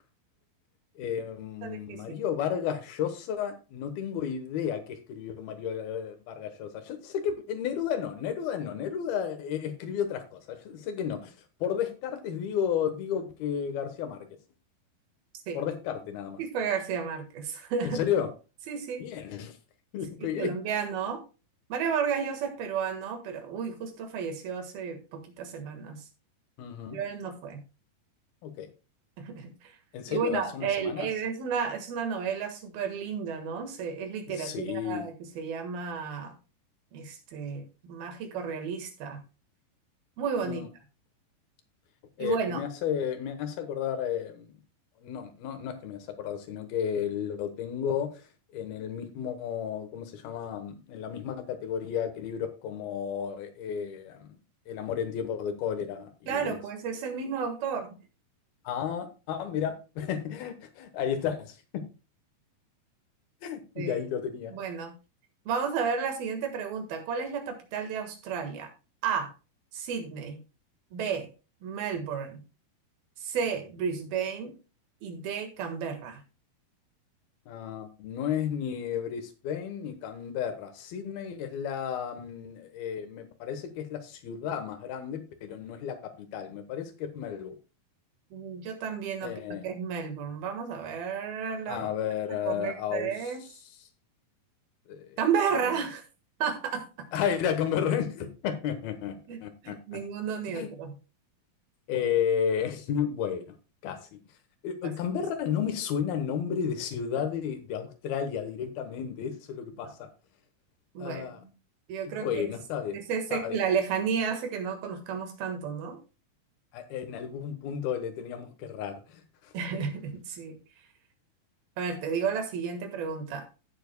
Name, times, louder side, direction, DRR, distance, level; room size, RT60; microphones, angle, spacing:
voice 1, 1.0-11.3 11.6-14.3 15.5-16.4 17.8-18.3 19.0-19.6 19.9-20.5 26.6-27.0 28.4-28.7 29.9-31.1 34.3-35.1 40.4-40.7 42.2-44.5 45.0-48.3 48.5-54.4 54.7-56.6 58.6-61.8 63.4-64.6 77.5-87.6 89.2-89.7 91.7-93.1 94.9-95.2 97.1-99.8 100.5-100.7 101.9-103.5 103.8-104.2 104.6-110.1 111.0-111.4 112.1-113.0 113.3-113.6 116.7-119.5, left 8 dB, 85° left, 8 dB, 3.1 m, -32 dB
voice 2, 1.6-2.2 15.5-15.6 16.4-18.0 18.7-19.0 20.2-21.2 21.7-26.0 26.9-27.6 29.2-29.8 30.1-36.3 36.9-39.2 40.2-40.6 42.2-42.6 56.3-57.9 63.8-64.0 64.5-64.9 65.5-68.7 69.0-69.3 69.7-70.4 70.9-71.3 71.6-72.4 73.2-74.5 75.0-76.2 88.3-91.8 92.4-93.4 95.2-96.0 96.4-96.8 99.3-100.9 104.8-104.9 109.8-109.9 110.9-111.4 111.9-112.5 112.9-116.0 119.5-120.6 121.8-123.5, right 6 dB, 80° right, 6 dB, 3.4 m, -32 dB
16.0 x 7.2 x 2.3 m, 0.31 s
omnidirectional pair, 4.2 m